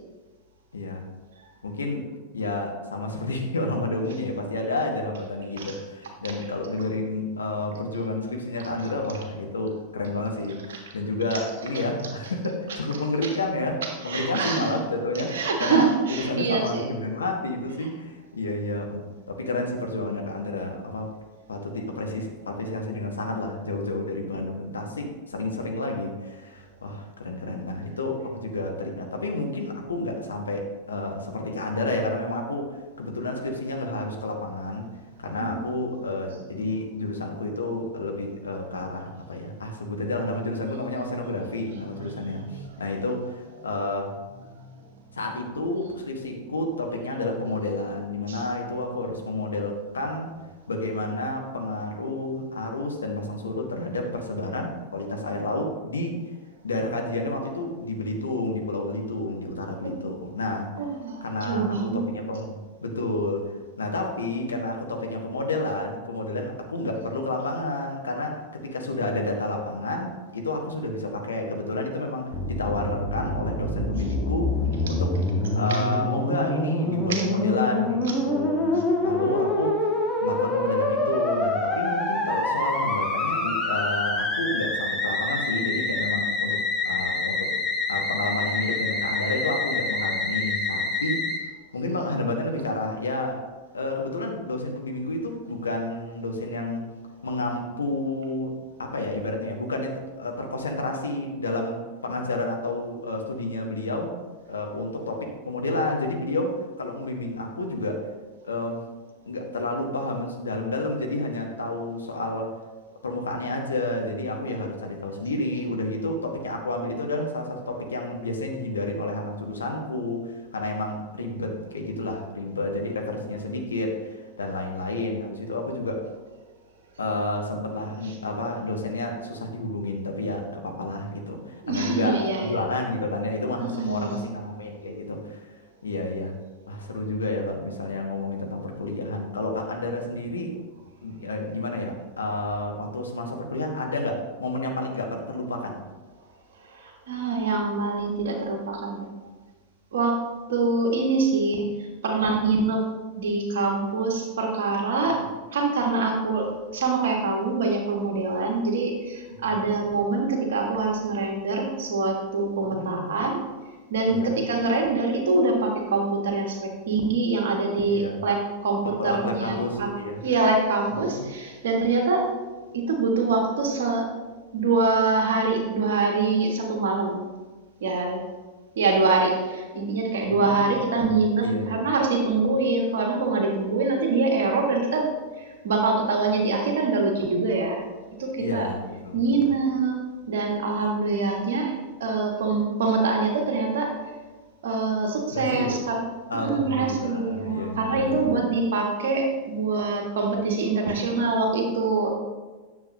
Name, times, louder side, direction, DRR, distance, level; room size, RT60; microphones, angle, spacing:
voice 1, 0.7-1.1 1.6-2.1 2.3-21.1 21.5-34.9 35.2-44.1 45.1-50.3 50.7-56.2 56.6-60.7 61.2-63.5 63.8-74.5 74.9-75.2 75.5-79.8 80.2-86.6 86.8-87.5 87.9-91.3 91.7-93.4 93.7-96.8 97.2-98.5 98.8-104.2 104.5-108.1 108.4-108.8 109.3-112.5 113.0-126.0 127.0-135.5 135.8-136.3 136.7-140.6 141.0-145.8 155.2-155.3 159.4-159.6 162.6-163.2 164.0-164.3 167.9-168.2 168.8-170.3 170.9-171.2 180.2-180.7 181.0-181.8 188.4-189.4 195.3-195.8 196.3-198.4, left 2 dB, 75° left, 2 dB, 1.1 m, -30 dB
voice 2, 13.8-14.7 15.3-16.8 35.4-35.6 42.0-42.5 44.5-44.6 48.3-48.4 59.8-59.9 60.8-62.0 74.9-75.0 75.7-75.8 77.1-77.2 131.6-132.6 133.6-134.2 146.7-149.1 149.9-150.2 150.5-151.6 152.0-152.8 153.2-155.2 155.5-156.5 156.7-163.4 163.9-169.9 170.2-172.3 172.7-174.1 174.5-177.2 177.8-178.2 178.7-185.1 185.4-187.8 188.2-188.7 189.1-190.0 190.3-193.9 194.6-196.0 196.3-202.1, right 3 dB, 60° right, 2 dB, 1.4 m, -24 dB
Musical instrument, 72.3-91.4, left 2 dB, 15° left, 1.3 m, -26 dB
9.5 x 7.0 x 2.7 m, 1.3 s
figure-of-eight pair, 90°, 0 cm